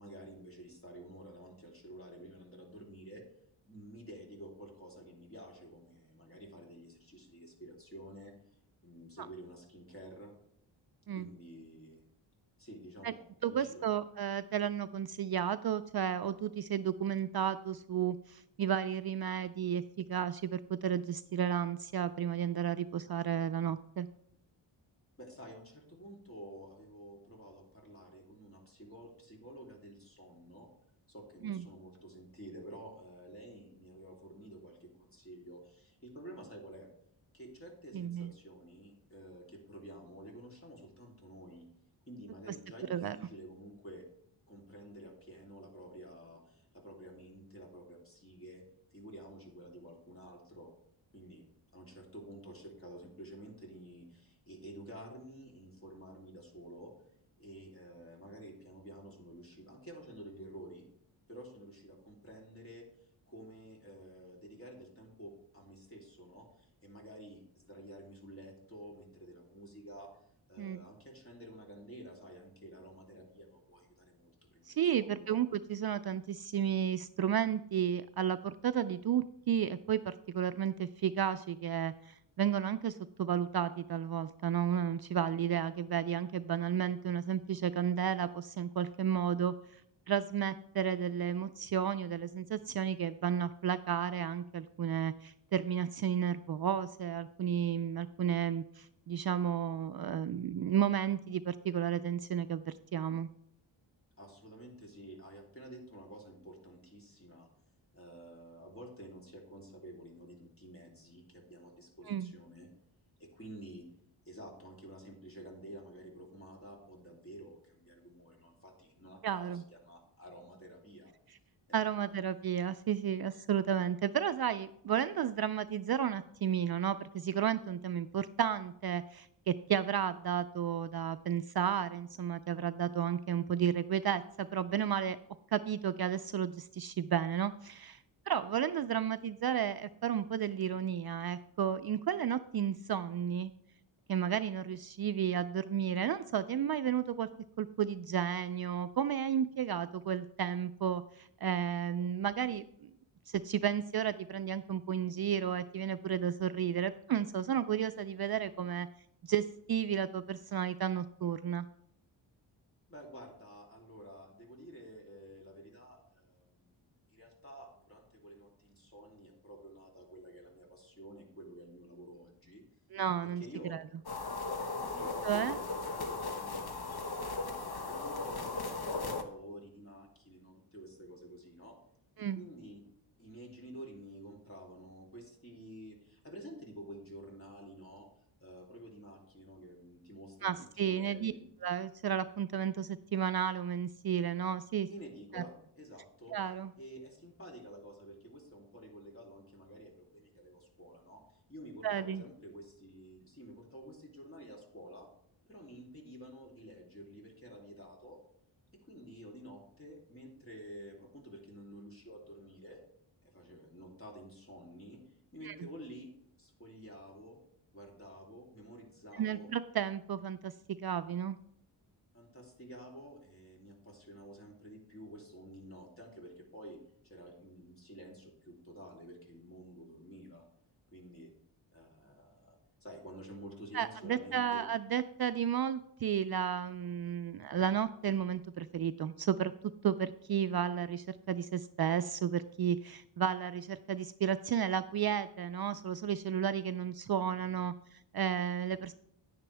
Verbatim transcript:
magari invece di stare un'ora davanti al cellulare prima di andare a dormire, mi dedico a qualcosa che mi piace, come magari fare degli esercizi di respirazione, mh, seguire una skincare, Mm. quindi sì, E diciamo tutto questo. questo, ehm, te l'hanno consigliato? Cioè, o tu ti sei documentato sui vari rimedi efficaci per poter gestire l'ansia prima di andare a riposare la notte? Beh, sai, a un certo punto avevo provato a parlare con una psico- psicologa del sonno, so che non Mh. sono molto sentite, però eh, lei mi aveva fornito qualche consiglio. Il problema, sai qual è? Che certe Dimmi. sensazioni eh, che proviamo le conosciamo soltanto noi, quindi E magari questo è già è pure vero. difficile comunque comprendere appieno la propria, la propria mente, la propria psiche, figuriamoci quella di qualcun altro. Quindi a un certo punto ho cercato semplicemente di e- educarmi e informarmi da solo e eh, magari piano piano sono riuscito, anche facendo degli errori, però sono riuscito a comprendere come eh, dedicare del tempo a me stesso, no? E magari sdraiarmi sul letto, mettere della musica, eh, Mh. anche accendere una candela, sai, anche l'aromaterapia no, può aiutare molto prima del Sì, perché sonno. comunque ci sono tantissimi strumenti alla portata di tutti e poi particolarmente efficaci che vengono anche sottovalutati talvolta, no, uno non ci va all'idea che vedi anche banalmente una semplice candela possa in qualche modo trasmettere delle emozioni o delle sensazioni che vanno a placare anche alcune terminazioni nervose, alcuni alcune diciamo, ehm, momenti di particolare tensione che avvertiamo. Assolutamente sì, hai appena detto una cosa importantissima. Eh, a volte non si è consapevoli no, di tutti i mezzi che abbiamo a Mh. disposizione e quindi, esatto, anche una semplice candela magari profumata può davvero cambiare l'umore, no? Infatti non a caso si Chiaro. chiama aromaterapia. Aromaterapia, sì, sì, assolutamente. Però sai, volendo sdrammatizzare un attimino, no, perché sicuramente è un tema importante che ti avrà dato da pensare, insomma ti avrà dato anche un po' di irrequietezza, però bene o male ho capito che adesso lo gestisci bene, no, però volendo sdrammatizzare e fare un po' dell'ironia, ecco, in quelle notti insonni che magari non riuscivi a dormire, non so, ti è mai venuto qualche colpo di genio? Come hai impiegato quel tempo? Ehm, magari, mhmm, se ci pensi ora ti prendi anche un po' in giro e ti viene pure da sorridere, però non so, sono curiosa di vedere come gestivi la tua personalità notturna. Beh, guarda, allora, devo dire eh, la verità, ehm, in realtà durante quelle notti insonni è proprio nata quella che è la mia passione e quello che è il mio lavoro oggi, No, non perché ci io, credo. io Cioè? motori, di macchine, no? Tutte queste cose così, no? E Mh. quindi i miei genitori mi compravano questi... Hai presente tipo quei giornali, no? Eh, proprio di macchine, no? Che mm, ti Ma mostrano tutti i sì, in modelli. edicola, c'era l'appuntamento settimanale o mensile, no, sì, sì, In certo. edicola, esatto, Chiaro. e è simpatica la cosa perché questo è un po' ricollegato anche magari ai problemi che avevo a scuola, no? Io mi portavo Vedi? sempre questi, sì, mi portavo questi giornali a scuola, però mi impedivano di leggerli perché era vietato e quindi io di notte, mentre, appunto perché non, non riuscivo a dormire, e facevo nottate insonni, mi Mh. mettevo lì, sfogliavo, guardavo, E nel memorizzavo. frattempo fantasticavi, no? Fantasticavo e mi appassionavo sempre di più, questo ogni notte, anche perché poi c'era un silenzio più totale perché il mondo dormiva, quindi eh, sai, quando c'è molto Eh, a silenzio la detta a mente... detta di molti la mhmm, la notte è il momento preferito, soprattutto per chi va alla ricerca di se stesso, per chi va alla ricerca di ispirazione, la quiete, no, sono solo i cellulari che non suonano, ehm, le pers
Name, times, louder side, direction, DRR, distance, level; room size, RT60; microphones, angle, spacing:
voice 1, 0.0-3.2 3.7-8.3 8.8-10.3 11.1-12.0 12.6-14.0 25.2-30.7 31.1-36.9 37.3-41.7 42.1-44.0 44.5-48.6 48.9-50.7 51.1-51.4 51.7-56.9 57.4-60.9 61.3-62.9 63.3-70.1 70.5-75.4 104.2-107.5 107.9-112.7 113.2-113.9 114.2-121.1 121.7-122.2 162.9-172.6 173.2-173.8 174.6-177.1 177.6-181.8 182.1-182.8 183.2-188.1 188.4-191.5 194.9-196.4 196.8-205.1 205.5-208.2 208.7-212.8 213.2-215.0 215.3-216.1 216.4-217.4 217.7-219.5 222.1-230.4 230.9-231.3 231.7-234.6, right 1 dB, 25° left, 0 dB, 3.1 m, -51 dB
voice 2, 13.4-24.1 31.4-31.6 37.9-38.3 42.9-43.2 70.6-70.8 74.7-89.8 90.1-103.3 112.1-112.3 119.2-119.6 121.7-135.2 135.5-138.0 138.3-143.5 144.1-147.3 147.6-152.9 153.3-158.9 159.2-161.7 172.9-173.4 173.7-173.8 175.2-175.6 182.2-182.4 190.4-191.3 191.6-194.9 195.3-195.4 196.3-196.7 201.8-202.2 215.5-215.6 219.2-220.5 220.8-221.4 233.7-239.5 239.8-248.9, right 9 dB, 55° right, 12 dB, 0.5 m, -33 dB
sound 1, 174.1-179.2, left 3 dB, 50° left, 1.2 m, -37 dB
10.5 x 9.7 x 3.4 m, 0.72 s
wide cardioid pair, 80°, 47 cm